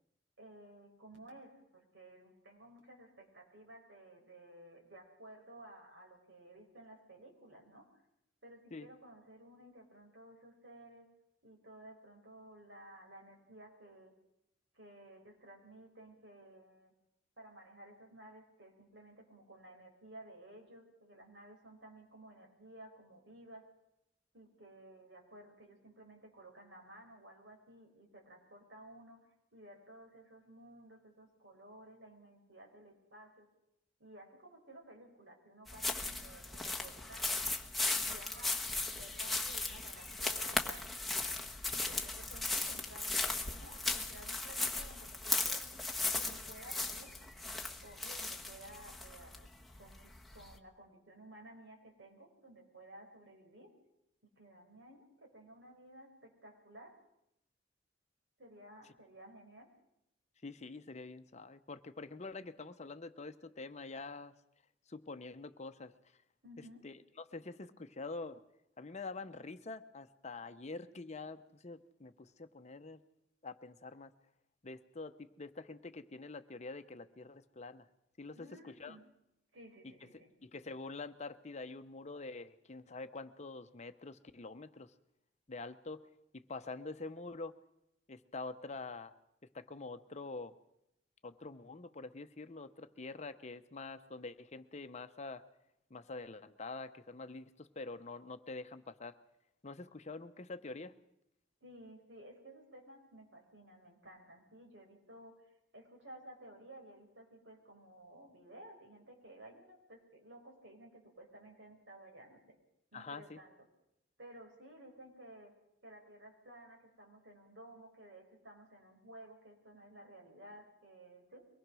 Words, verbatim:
eh, cómo es, porque tengo muchas expectativas de, de, de acuerdo a, a lo que he visto en las películas, ¿no? Pero si sí. quiero conocer uno y de pronto esos seres y todo de pronto la, la energía que, que ellos transmiten, que para manejar esas naves, que simplemente como con la energía de ellos, que las naves son también como energía, como vivas, y que de acuerdo que ellos simplemente colocan la mano o algo así y se transporta uno y ver todos esos mundos, esos colores, la inmensidad del espacio, y así como estilo película, que uno pasa con la condición humana mía que tengo, donde pueda sobrevivir y quedarme ahí, que tenga una vida espectacular, sería, sí. sería genial. Sí, sí, sería bien suave, porque por ejemplo ahora que estamos hablando de todo este tema, ya suponiendo cosas, uh-huh. este, no sé si has escuchado, a mí me daban risa hasta ayer que ya puse, me puse a poner a pensar más de esto, de esta gente que tiene la teoría de que la Tierra es plana. ¿Sí los has escuchado? Sí, sí, y, que sí. Se, y que según la Antártida hay un muro de quién sabe cuántos metros, kilómetros de alto, y pasando ese muro está otra, está como otro, otro mundo, por así decirlo, otra tierra que es más, donde hay gente más, a, más adelantada, que están más listos, pero no, no te dejan pasar. ¿No has escuchado nunca esa teoría? Sí, sí, es que esos temas me fascinan, me encantan, sí, yo he visto... He escuchado esa teoría y he visto así pues como videos y gente que hay unos pues, locos que dicen que supuestamente han estado allá, no sé. Ajá, sí. Tanto. Pero sí, dicen que, que la Tierra es plana, que estamos en un domo, que de hecho estamos en un juego, que esto no es la realidad, que sí,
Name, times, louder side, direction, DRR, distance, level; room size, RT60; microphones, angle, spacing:
voice 1, 0.4-8.0 8.4-11.1 11.4-14.1 14.7-16.9 17.4-23.7 24.3-33.5 34.0-37.5 37.8-40.9 41.7-45.6 46.1-47.1 47.8-49.5 49.8-53.7 54.4-57.0 58.4-59.7 66.4-66.9 78.4-79.0 79.5-80.3 101.6-112.6 112.9-113.5 114.2-115.5 115.8-121.5, right 1 dB, 70° right, 2 dB, 4.9 m, -55 dB
Forest dry leaves walk., 35.7-50.5, left 3 dB, ahead, 1.3 m, -37 dB
voice 2, 60.4-64.3 64.9-65.9 66.8-68.4 68.8-73.0 73.4-74.1 74.6-77.9 78.2-79.0 80.4-84.9 85.5-86.0 86.3-87.5 88.1-89.2 89.5-90.5 91.2-95.4 95.9-99.2 99.6-100.9 112.9-113.4, left 3 dB, 40° left, 10 dB, 0.8 m, -46 dB
23.0 x 19.5 x 6.2 m, 0.83 s
head